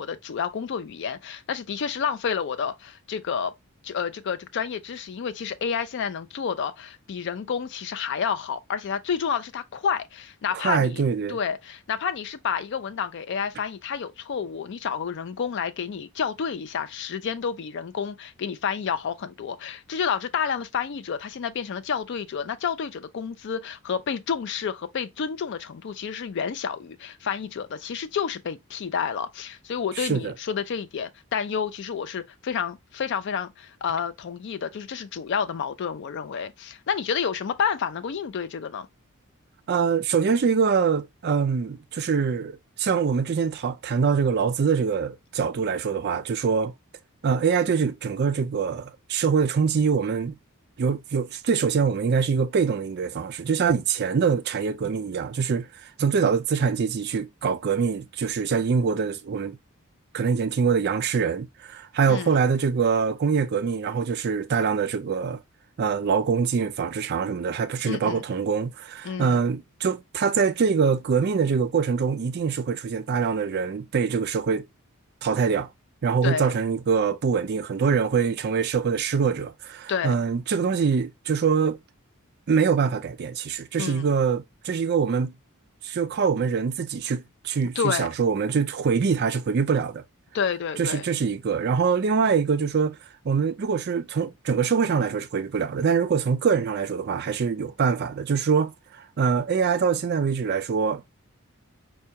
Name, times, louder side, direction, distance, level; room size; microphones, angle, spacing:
voice 1, 0.0-3.5 3.8-11.0 11.3-38.9 62.1-62.4 67.9-68.2 69.0-69.5 76.2-76.5 79.9-80.1 83.8-84.1 87.8-88.1 90.3-91.1, left 7 dB, 55° left, 0.4 m, -29 dB
voice 2, 10.5-11.4 30.0-30.3 39.7-46.7 47.2-50.3 50.8-55.7 56.0-59.6 60.1-65.4 65.8-74.6 75.2-75.7 76.0-81.8 82.5-85.3 85.8-90.0 90.8-93.0 93.2-98.7 99.2-101.0, right 6 dB, 50° right, 0.4 m, -24 dB
4.5 x 2.2 x 2.7 m
head